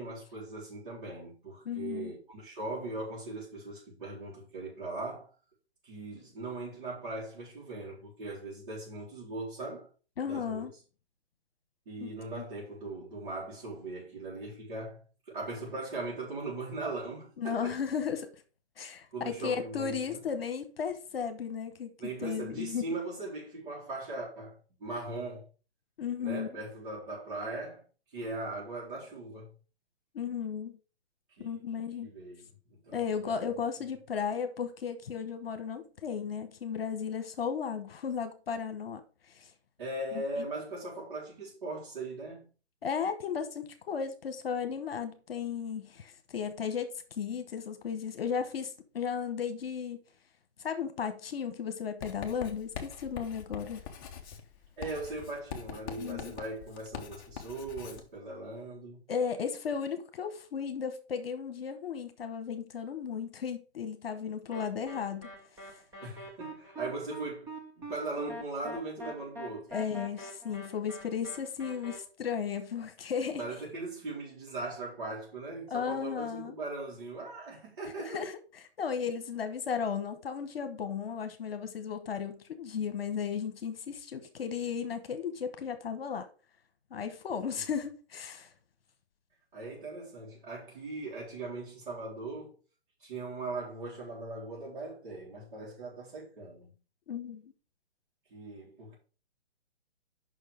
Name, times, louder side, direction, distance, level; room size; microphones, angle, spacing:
voice 1, 0.0-5.3 5.8-9.9 10.2-10.6 11.9-17.8 19.1-20.2 22.0-25.5 26.2-27.8 28.1-29.5 31.3-33.0 39.8-42.5 54.8-59.1 66.0-67.5 67.8-69.7 73.4-78.2 87.5-87.7 89.5-92.5 93.0-96.7 98.3-99.0, right 2 dB, 45° right, 4.3 m, -39 dB
voice 2, 1.6-2.1 10.2-10.7 12.0-12.1 17.4-18.3 18.8-21.9 22.2-22.8 26.0-26.5 30.1-30.7 31.4-32.1 32.9-39.0 39.3-39.5 40.1-40.4 42.8-50.0 50.6-53.8 55.9-56.3 59.1-65.3 69.7-73.6 75.7-76.5 78.1-86.3 86.9-88.5 97.1-97.5, left 7 dB, 60° left, 1.2 m, -35 dB
Writing, 52.0-58.1, left 7 dB, 20° left, 0.8 m, -43 dB
sound 1, 64.5-72.0, equal, 10° right, 0.8 m, -44 dB
6.5 x 5.7 x 5.1 m
hypercardioid pair, 160°, 33 cm